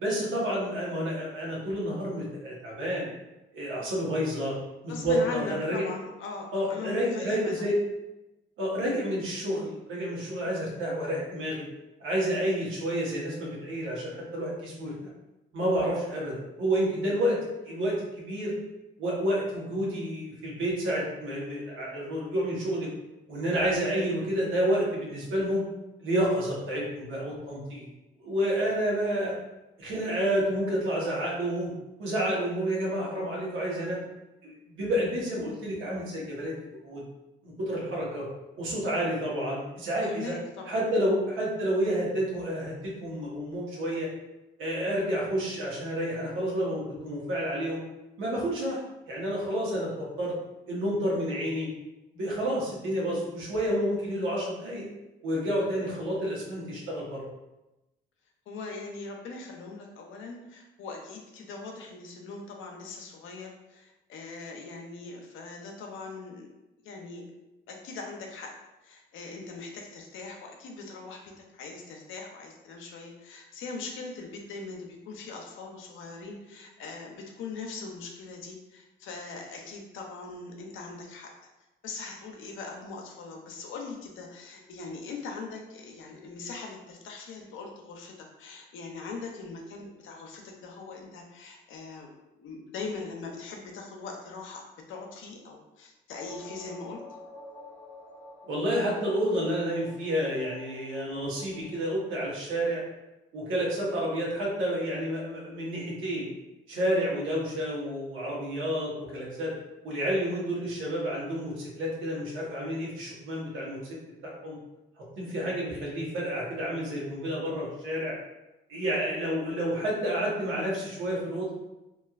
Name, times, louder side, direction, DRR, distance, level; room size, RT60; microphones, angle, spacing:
voice 1, 0.0-3.1 3.5-4.6 4.8-5.8 6.5-7.8 8.6-11.6 12.0-15.1 15.5-18.5 19.0-22.9 23.3-25.6 26.0-27.9 28.2-29.3 29.8-31.7 32.0-34.0 34.4-36.5 36.8-37.0 37.4-38.2 38.6-40.3 40.7-44.1 44.6-47.8 48.2-48.8 49.1-50.3 50.7-51.7 52.1-54.9 55.2-57.2 98.4-102.8 103.3-106.3 106.7-109.5 109.8-113.8 114.2-114.6 115.2-118.1 118.7-121.5, equal, 80° right, -5 dB, 1.1 m, -29 dB
voice 2, 4.9-7.7 40.0-40.8 58.5-66.5 66.8-67.3 67.7-68.5 68.8-81.3 81.8-94.6 94.9-97.0, left 4 dB, 80° left, 1 dB, 0.6 m, -41 dB
sound 1, 96.1-102.4, left 2 dB, 5° left, 1.0 m, -49 dB
3.0 x 2.5 x 2.4 m, 1.0 s
cardioid pair, 90°, 20 cm